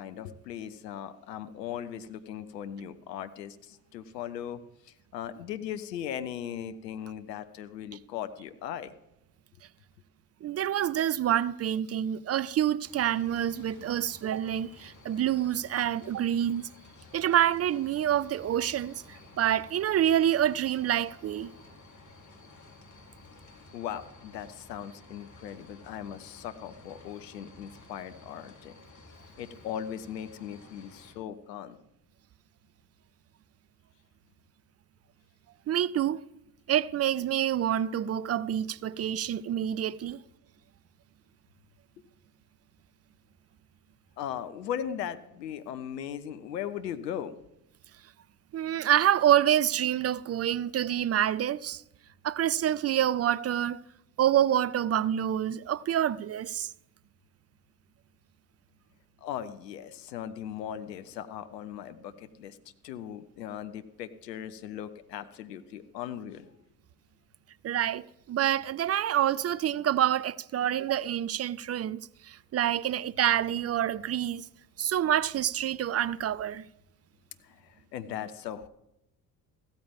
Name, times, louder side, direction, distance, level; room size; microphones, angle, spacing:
voice 1, 0.0-8.9 23.7-28.8 29.4-31.8 44.2-47.3 59.2-62.6 62.8-66.5 77.4-78.7, left 9 dB, 85° left, 0.8 m, -38 dB
voice 2, 10.4-16.7 17.1-21.5 35.7-36.2 36.7-40.2 48.5-51.8 52.2-53.8 54.2-56.7 67.6-74.5 74.8-76.7, right 11 dB, 35° right, 0.5 m, -27 dB
sound 1, 12.8-31.1, left 3 dB, 35° left, 3.4 m, -53 dB
15.5 x 13.0 x 3.6 m
hypercardioid pair, 55°, 48 cm